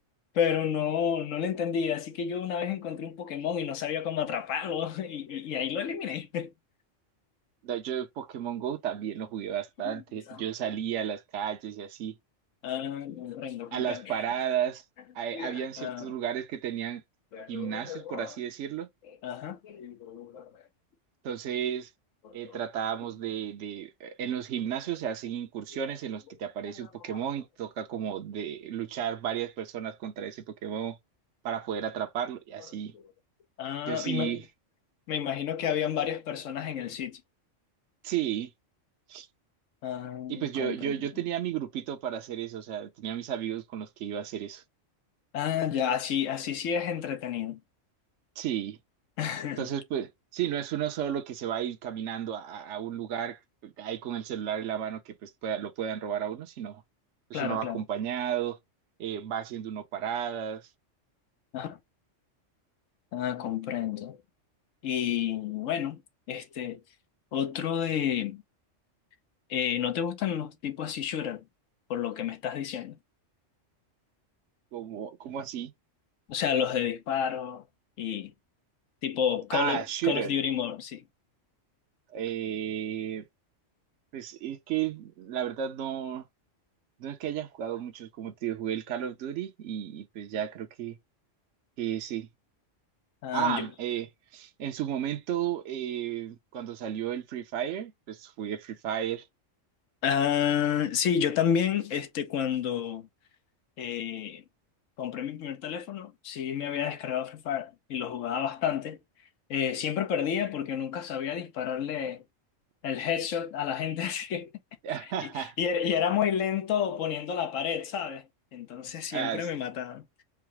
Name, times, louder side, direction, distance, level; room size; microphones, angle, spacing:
voice 1, 0.3-6.5 9.8-10.0 10.3-10.4 12.6-14.2 15.3-16.1 17.3-18.3 19.2-20.6 22.2-22.6 26.8-27.2 33.6-34.4 35.1-37.2 39.8-40.9 45.3-47.6 49.2-49.7 57.3-57.8 61.5-61.8 63.1-64.2 64.8-66.0 66.3-66.8 67.3-68.4 69.5-71.4 71.9-73.0 76.3-77.6 78.0-78.3 79.0-81.0 93.2-93.7 100.0-103.1 103.8-104.4 105.0-109.0 109.5-112.2 112.8-114.5 115.4-118.2 118.5-120.2, left 8 dB, 85° left, 1.1 m, -30 dB
voice 2, 7.6-12.1 13.7-14.8 15.1-17.0 17.5-18.9 21.2-21.9 22.3-31.0 31.4-32.9 33.9-34.4 38.0-38.5 39.1-39.3 40.3-44.6 48.4-48.8 49.6-56.8 57.3-58.6 59.0-60.7 74.7-75.7 79.5-80.3 82.1-83.2 84.1-86.3 87.0-91.0 91.8-92.3 93.3-99.3 114.8-115.5 119.1-119.5, right 9 dB, 70° right, 1.0 m, -33 dB
4.7 x 2.0 x 4.5 m
omnidirectional pair, 1.3 m